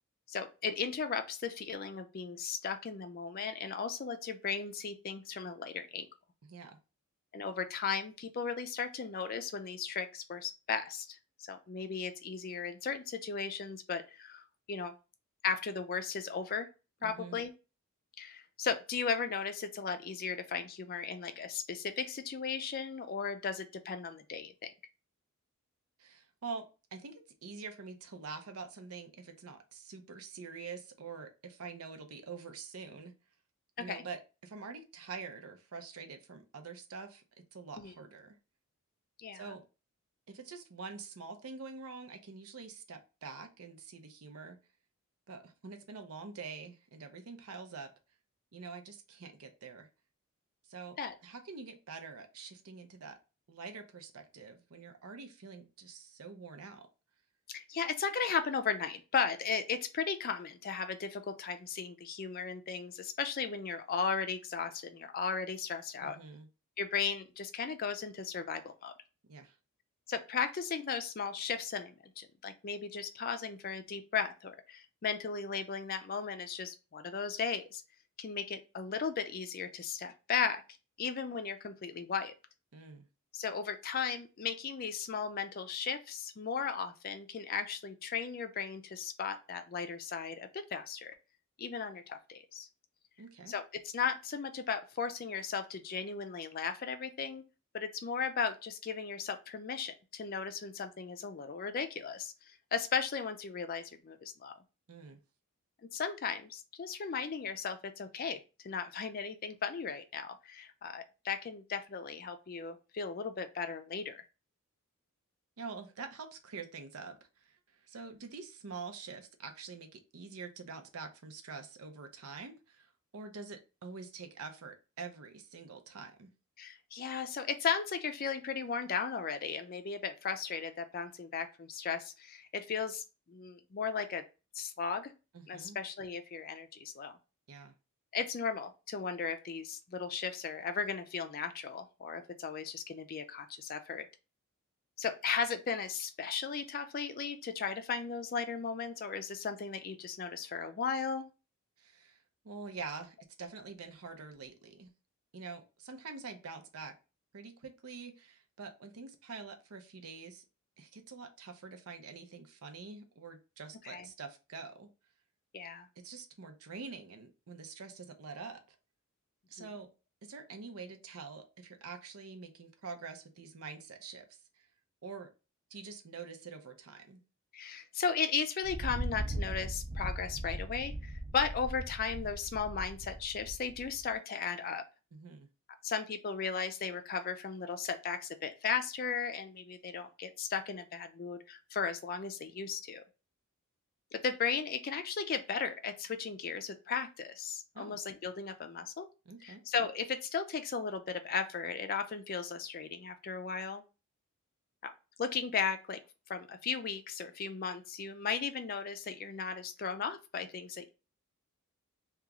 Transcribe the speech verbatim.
So it interrupts the feeling of being stuck in the moment and also lets your brain see things from a lighter angle. Yeah. And over time, people really start to notice when these tricks work best. So maybe it's easier in certain situations, but you know, after the worst is over, Hmm. probably. So, do you ever notice it's a lot easier to find humor in like a specific situation, or does it depend on the day, you think? Well, I think it's easier for me to laugh about something if it's not super serious or if I know it'll be over soon, you know, Okay. but if I'm already tired or frustrated from other stuff, it's a lot Mhm. harder. Yeah. So, if it's just one small thing going wrong, I can usually step back and see the humor. But when it's been a long day and everything piles up, you know, I just can't get there. So, Yeah. how can you get better at shifting into that lighter perspective when you're already feeling just so worn out? Yeah, it's not going to happen overnight, but it, it's pretty common to have a difficult time seeing the humor in things, especially when you're already exhausted and you're already stressed out. Hmm. Your brain just kind of goes into survival mode. Yeah. So, practicing those small shifts that I mentioned, like maybe just pausing for a deep breath or mentally labeling that moment as just one of those days, can make it a little bit easier to step back, even when you're completely wiped. Mm. So, over time, making these small mental shifts more often can actually train your brain to spot that lighter side a bit faster, even on your tough days. Okay. So it's not so much about forcing yourself to genuinely laugh at everything, but it's more about just giving yourself permission to notice when something is a little ridiculous, especially once you realize your mood is low. Mm. And sometimes just reminding yourself it's okay to not find anything funny right now. Uh, that can definitely help you feel a little bit better later. Yeah, well, that helps clear things up. So, do these small shifts actually make it easier to bounce back from stress over time? Or does it always take effort every single time? Yeah, so it sounds like you're feeling pretty worn down already and maybe a bit frustrated that bouncing back from stress, it feels mm, more like a slog, Hmm. especially if your energy's low. Yeah. It's normal to wonder if these little shifts are ever going to feel natural or if it's always just going to be a conscious effort. So, has it been especially tough lately to try to find those lighter moments, or is this something that you just noticed for a while? Well, yeah, it's definitely been harder lately. You know, sometimes I bounce back pretty quickly, but when things pile up for a few days, it gets a lot tougher to find anything funny or just let Okay. stuff go. Yeah. It's just more draining and when the stress doesn't let up. Mhm. So, is there any way to tell if you're actually making progress with these mindset shifts? Or do you just notice it over time? So it is really common not to notice progress right away, but over time those small mindset shifts they do start to add up. Hmm. Some people realize they recover from little setbacks a bit faster and maybe they don't get stuck in a bad mood for as long as they used to. But the brain it can actually get better at switching gears with practice, Oh, almost like building up a muscle. okay. So if it still takes a little bit of effort, it often feels less draining after a while. Now, looking back, like from a few weeks or a few months, you might even notice that you're not as thrown off by things that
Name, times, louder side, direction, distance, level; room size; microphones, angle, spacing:
voice 1, 0.3-6.1 7.3-11.2 11.5-14.9 15.4-16.7 17.0-17.5 18.2-24.7 33.8-34.0 37.8-37.9 39.2-39.4 51.0-51.1 57.5-66.2 66.8-68.9 70.1-77.8 78.2-80.6 81.0-82.3 83.3-91.1 91.6-92.7 93.5-93.6 93.9-97.4 97.7-104.5 105.9-114.2 126.6-134.2 134.5-135.1 135.5-137.2 138.1-144.1 145.0-151.3 163.9-164.1 165.5-165.9 169.6-169.7 177.5-184.8 185.8-193.0 194.1-199.1 199.4-203.8 204.8-204.9 205.2-206.0 206.3-210.9, left 6 dB, 40° left, 0.4 m, -36 dB
voice 2, 6.4-6.8 17.0-17.4 26.0-33.1 33.8-38.3 39.3-39.6 40.3-44.6 45.3-47.9 48.5-49.9 50.7-53.2 53.5-56.9 66.0-66.5 69.3-69.6 82.7-83.1 93.2-93.5 104.9-105.2 115.6-126.3 135.3-135.8 137.5-137.7 151.8-154.9 155.3-156.9 157.3-160.4 160.8-164.9 166.0-168.8 169.5-169.9 170.2-174.7 175.0-175.3 175.7-177.2 185.1-185.5 197.7-198.0 199.3-199.6, right 4 dB, 80° right, 0.6 m, -46 dB
Thunder, 178.6-184.1, right 1 dB, 35° right, 0.5 m, -39 dB
2.9 x 2.3 x 3.6 m
head